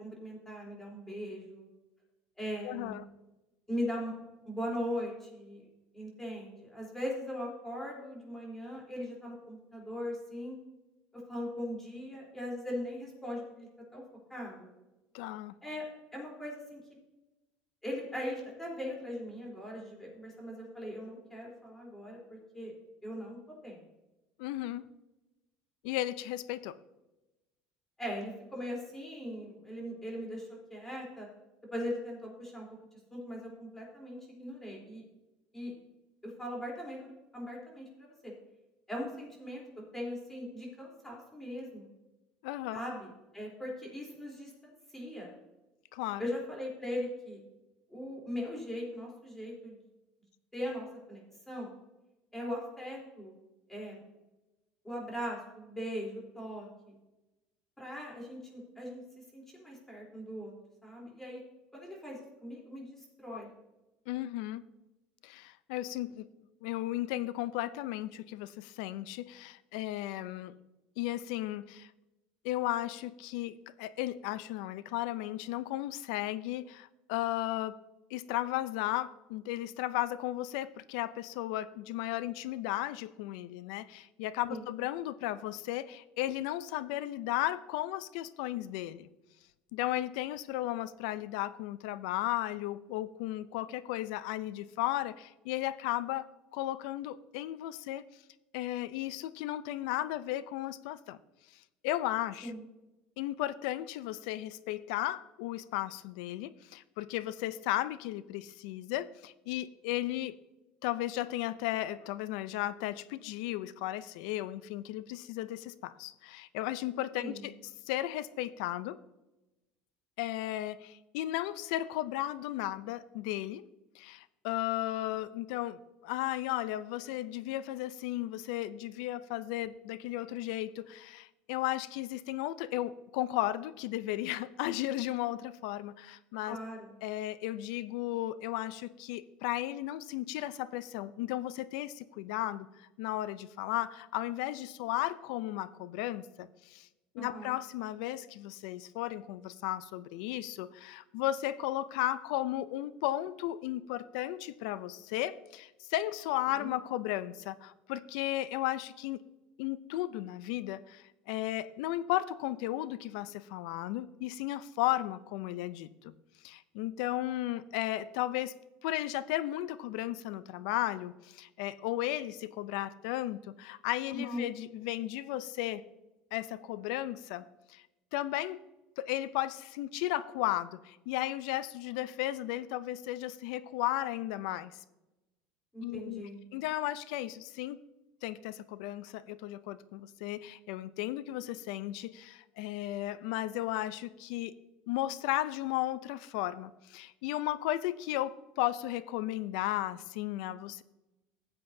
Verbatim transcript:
Cumprimentar, me dar um beijo, eh, me Aham. me dar um boa noite, entende? Às vezes eu acordo de manhã, ele já tá no computador, assim, eu falo bom dia e às vezes ele nem responde, porque ele tá tão focado. Tá. É é uma coisa assim que ele aí ele até veio atrás de mim agora, a gente veio conversar, mas eu falei: "Eu não quero falar agora, porque eu não tô bem". Uhum. E ele te respeitou? É, ele ficou meio assim, ele ele me deixou quieta, depois ele tentou puxar um pouco de assunto, mas eu completamente ignorei. E e eu falo abertamen abertamente pra você, é um sentimento que eu tenho, assim, de cansaço mesmo, Aham. sabe. É porque isso nos distancia. Eu Claro. já falei pra ele que o meu jeito, nosso jeito de de ter a nossa conexão é o afeto, é o abraço, o beijo, o toque, pra a gente a gente se sentir mais perto um do outro, sabe. E aí, quando ele faz isso comigo, me destrói. Uhum. Eu sin eu entendo completamente o que você sente, eh, e assim, eu acho que eh, ele acho não, ele claramente não consegue, hã, extravasar, ele extravasa com você, porque é a pessoa de maior intimidade com ele, né, e acaba Sim. sobrando pra você, ele não saber lidar com as questões dele. Então ele tem os problemas pra lidar com o trabalho ou com qualquer coisa ali de fora, e ele acaba colocando em você, eh, isso que não tem nada a ver com a situação. Eu acho Sim. importante você respeitar o espaço dele, porque você sabe que ele precisa, e ele talvez já tenha até talvez não, ele já até te pediu, esclareceu, enfim, que ele precisa desse espaço. Eu acho Sim. importante ser respeitado, eh, e não ser cobrado nada dele. Hã, então: "Ai, olha, você devia fazer assim, você devia fazer daquele outro jeito". Eu acho que existem outra eu concordo que deveria agir de uma outra forma, mas, Claro. eh, eu digo, eu acho que pra ele não sentir essa pressão, então você ter esse cuidado na hora de falar, ao invés de soar como uma cobrança, na Aham. próxima vez que vocês forem conversar sobre isso, você colocar como um ponto importante pra você, sem soar Sim. uma cobrança, porque eu acho que em em tudo na vida, eh, não importa o conteúdo que vá ser falado, e sim a forma como ele é dito. Então, eh, talvez por ele já ter muita cobrança no trabalho, eh, ou ele se cobrar tanto, aí ele vê Uhum. de vem de você essa cobrança, também p ele pode se sentir acuado, e aí o gesto de defesa dele talvez seja se recuar ainda mais. Entendi. E então eu acho que é isso, sim, tem que ter essa cobrança, eu tô de acordo com você, eu entendo o que você sente, eh, mas eu acho que mostrar de uma outra forma. E uma coisa que eu posso recomendar, assim, a você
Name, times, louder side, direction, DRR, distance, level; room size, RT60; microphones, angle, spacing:
voice 1, 0.0-1.7 2.4-3.0 3.7-4.1 4.5-5.7 5.9-10.6 11.1-14.0 14.3-14.7 15.6-15.9 16.1-16.8 17.8-22.7 23.0-23.8 28.0-31.3 31.7-32.7 33.1-35.0 35.5-35.7 36.2-38.3 38.9-39.6 39.9-41.9 42.7-45.3 46.2-47.4 47.9-49.8 50.5-51.2 51.5-51.7 52.3-53.3 53.7-54.0 54.8-57.0 57.8-59.0 59.3-60.5 60.8-61.4 61.7-63.5 84.5-84.6 102.4-102.6 117.2-117.5 136.5-136.9 147.2-147.6 156.5-156.7 174.1-174.5 185.7-186.4, equal, 10° left, -3 dB, 3.6 m, -40 dB
voice 2, 2.6-3.0 15.1-15.7 24.4-24.9 25.8-26.8 42.4-42.8 45.9-46.2 63.3-63.4 64.1-64.6 65.2-66.3 66.6-70.5 71.0-71.9 72.4-77.8 78.1-89.1 89.7-98.1 98.5-101.2 101.8-102.5 103.2-110.4 110.8-117.5 117.9-119.0 120.2-123.6 124.0-136.6 137.0-146.9 147.1-159.2 159.6-166.1 166.4-168.6 168.8-175.8 176.3-177.8 178.1-178.6 179.0-184.7 185.8-187.8 188.2-194.5 194.9-200.8, left 15 dB, 85° left, 17 dB, 0.5 m, -35 dB
15.5 x 7.8 x 2.7 m, 1.0 s
cardioid pair, 120°, 4 cm